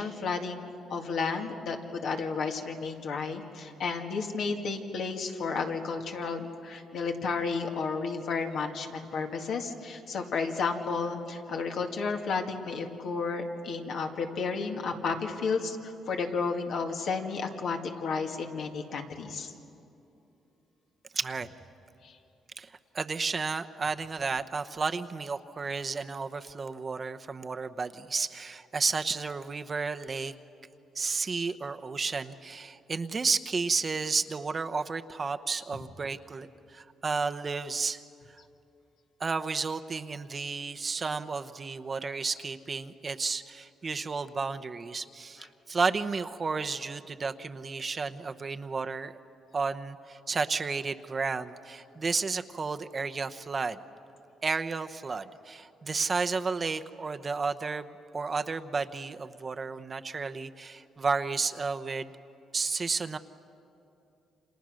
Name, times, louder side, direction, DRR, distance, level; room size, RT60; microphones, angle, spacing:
voice 1, 0.0-19.5 22.0-22.2, left 4 dB, 70° left, 3 dB, 2.1 m, -32 dB
voice 2, 21.1-21.5 22.6-30.3 30.9-38.0 39.2-49.1 49.5-53.8 54.4-62.1 62.5-63.2, right 4 dB, 35° right, 8 dB, 0.9 m, -32 dB
29.0 x 26.5 x 6.5 m, 2.8 s
cardioid pair, 90°, 0 cm